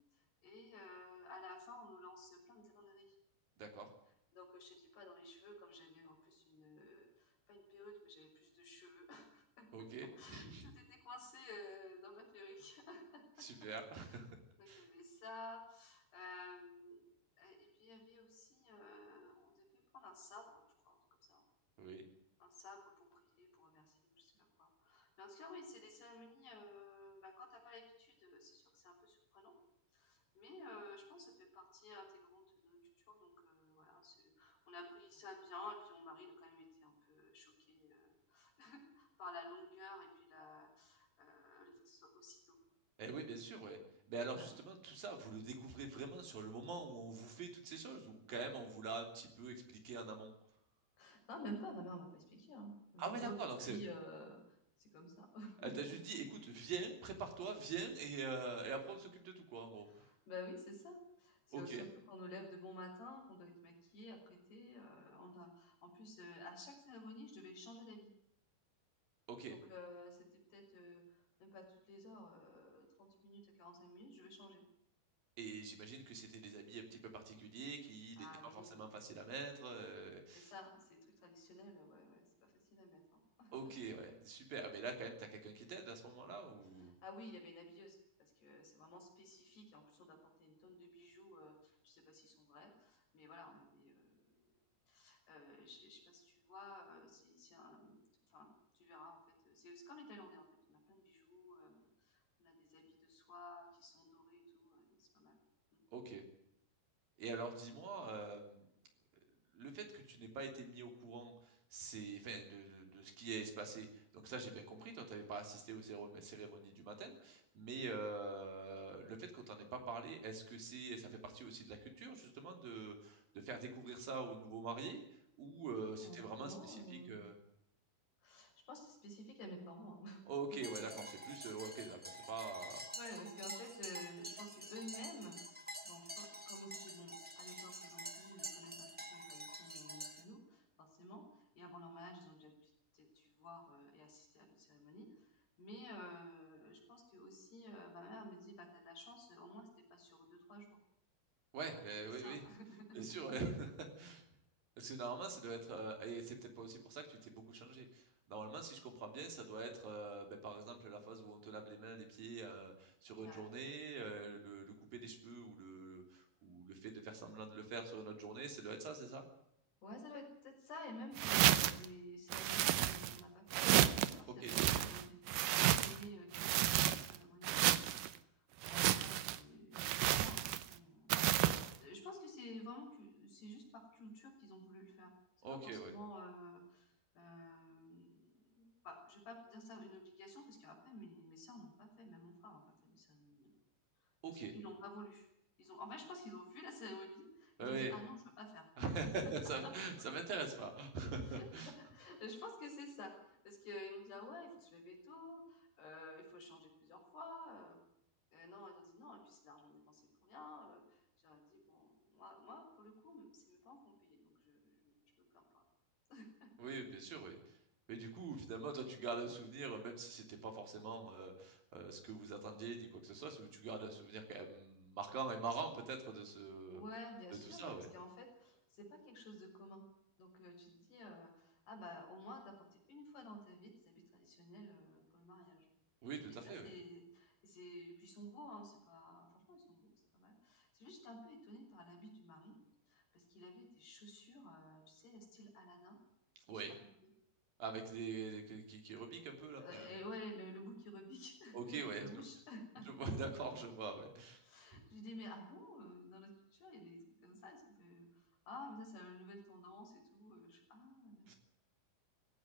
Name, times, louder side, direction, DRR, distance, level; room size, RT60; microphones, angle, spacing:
voice 1, 0.4-3.1 4.3-9.9 10.1-13.5 13.9-14.2 14.6-17.0 17.4-19.7 19.9-21.0 21.3-21.4 22.4-24.3 24.6-29.5 29.9-32.8 33.1-42.6 44.3-44.5 51.0-53.4 53.7-56.2 59.9-68.1 69.4-74.6 78.2-78.9 80.3-83.6 86.8-94.4 94.9-98.0 98.3-99.2 99.4-105.4 105.7-105.8 126.0-127.2 128.2-130.2 130.8-131.0 132.5-150.8 151.6-153.2 163.2-163.5 169.8-173.6 174.2-175.2 175.5-178.0 178.2-185.1 185.4-193.5 194.3-195.3 195.6-198.9 199.2-199.7 201.2-207.8 208.3-214.9 215.3-215.4 216.1-216.5 226.7-229.8 230.2-235.7 236.3-242.6 242.9-246.0 246.5-246.6 249.5-253.1 254.4-261.4, left 1 dB, 65° left, 2 dB, 8.1 m, -54 dB
voice 2, 3.6-3.9 9.7-10.7 13.4-14.3 14.7-14.8 21.8-22.1 43.0-43.8 44.1-50.3 53.0-53.8 55.6-60.1 61.5-61.8 69.3-69.6 75.4-78.3 78.7-80.5 83.5-86.9 105.9-106.2 107.2-108.7 109.5-127.4 130.3-132.8 151.5-152.4 152.9-153.7 154.0-154.2 154.8-169.2 174.4-174.5 185.4-185.9 194.2-194.5 197.6-197.9 198.8-201.7 216.6-217.6 217.9-226.8 227.3-227.9 236.0-236.7 246.5-246.7 247.6-250.0 251.5-252.1 252.9-254.4 261.3-261.4, right 4 dB, 55° right, 6 dB, 4.9 m, -45 dB
sound 1, 130.6-140.2, right 1 dB, 5° right, 0.8 m, -49 dB
sound 2, 171.2-171.8 172.3-173.2 173.5-174.1 174.5-176.0 176.3-177.2 177.4-178.1 178.6-179.4 179.8-180.7 181.1-181.7, right 13 dB, 80° right, 1.9 m, -32 dB
18.5 x 17.0 x 9.4 m, 0.75 s
omnidirectional pair, 5.1 m